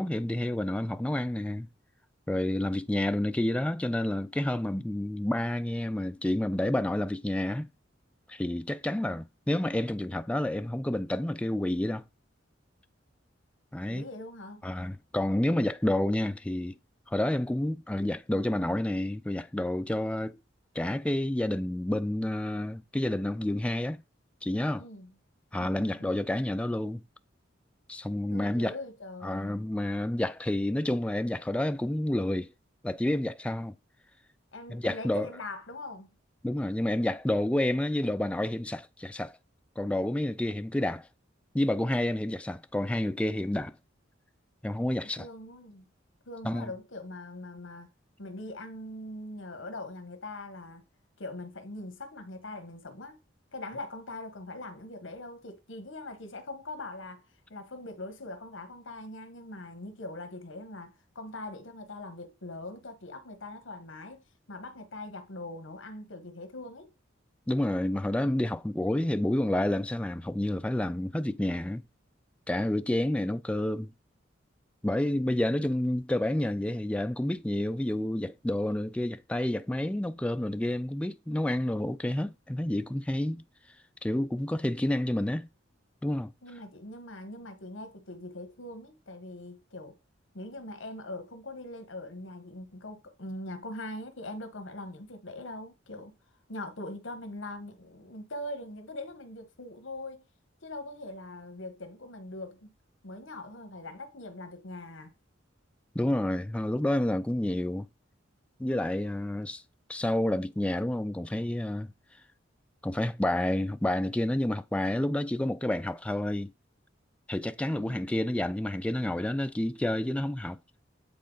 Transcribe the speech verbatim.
thì em đi theo bà nội em học nấu ăn nè, rồi làm việc nhà đồ này kia gì đó, cho nên là cái hôm mà ba nghe mà chuyện mà để bà nội làm việc nhà á, thì chắc chắn là nếu mà em trong trường hợp đó là em không có bình tĩnh mà kêu quỳ vậy đâu. Dữ Đấy. vậy luôn hả? À, còn nếu mà giặt đồ nha thì hồi đó em cũng ờ, giặt đồ cho bà nội này, rồi giặt đồ cho cả cái gia đình bên ờ, cái gia đình ông Dượng hai á, chị nhớ không? Ừ. À, là em giặt đồ cho cả nhà đó luôn. Xong mà Ghê em dữ giặt, vậy trời. à, mà em giặt thì nói chung là em giặt hồi đó em cũng lười, là chỉ biết em giặt sao không? Em Em giặt lấy tay đồ, em đạp đúng không? đúng rồi, nhưng mà em giặt đồ của em á với đồ bà nội thì em sạch giặt sạch, còn đồ của mấy người kia thì em cứ đạp, với bà của hai em thì em giặt sạch, còn hai người kia thì em đạp, em không có giặt sạch. Thương quá. Thương quá là Xong đúng kiểu mà mà mà mình đi ăn nhờ ở đậu nhà người ta là kiểu mình phải nhìn sắc mặt người ta để mình sống á. Cái đáng lẽ con trai đâu cần phải làm những việc đấy đâu. Chị chị dĩ nhiên là chị sẽ không có bảo là là phân biệt đối xử là con gái con trai nha, nhưng mà như kiểu là chị thấy rằng là con trai để cho người ta làm việc lớn, cho trí óc người ta nó thoải mái, mà bắt người ta giặt đồ nấu ăn kiểu chị thấy thương ấy. đúng rồi, mà hồi đó em đi học một buổi thì buổi còn lại là em sẽ làm, hầu như là phải làm hết việc nhà á. Cả rửa chén này, nấu cơm. Bởi bây giờ nói chung cơ bản nhờ vậy thì giờ em cũng biết nhiều, ví dụ giặt đồ rồi kia, giặt tay giặt máy nấu cơm rồi này kia em cũng biết, nấu ăn rồi ok hết, em thấy vậy cũng hay, kiểu cũng có thêm kỹ năng cho mình á, đúng không? Nhưng mà chị nhưng mà nhưng mà chị nghe thì chị chị thấy thương ấy, tại vì kiểu nếu như mà em ở không có đi lên ở nhà chị cô nhà cô hai ấy, thì em đâu cần phải làm những việc đấy đâu, kiểu nhỏ tuổi thì cho mình làm những mình chơi thì những cái đấy là mình việc phụ thôi, chứ đâu có thể là việc chính của mình được. Mới nhỏ thôi phải gánh trách nhiệm làm việc nhà. Đúng rồi, thôi, lúc đó em làm cũng nhiều, với lại à, s- sau làm việc nhà đúng không, còn phải à, còn phải học bài học bài này kia nữa, nhưng mà học bài á, lúc đó chỉ có một cái bàn học thôi, thì chắc chắn là của hàng kia nó dành, nhưng mà hàng kia nó ngồi đó nó chỉ chơi chứ nó không học.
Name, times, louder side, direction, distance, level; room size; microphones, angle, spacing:
voice 1, 0.0-1.7 2.3-7.7 8.3-12.0 13.7-14.1 14.6-16.8 17.1-20.4 20.8-24.0 24.4-24.9 25.5-27.0 27.9-28.7 29.2-32.5 32.8-33.7 34.7-35.3 36.4-39.4 39.8-41.1 41.5-43.8 44.6-45.3 46.4-46.7 67.5-71.8 72.5-73.9 74.8-83.4 84.0-85.5 86.0-86.3 106.0-107.9 108.6-109.6 109.9-111.9 112.8-116.5 117.3-120.6, left 1 dB, 5° left, 0.3 m, -29 dB
voice 2, 8.9-9.2 13.8-14.7 24.8-25.1 25.6-26.2 28.3-29.7 34.5-36.1 45.2-45.9 46.3-47.9 48.2-50.8 51.2-53.2 53.5-57.2 57.5-66.9 86.4-90.0 90.3-96.1 96.5-100.3 100.6-102.7 103.0-105.1 117.7-118.1, left 2 dB, 80° left, 1.3 m, -42 dB
8.6 x 3.9 x 3.9 m
head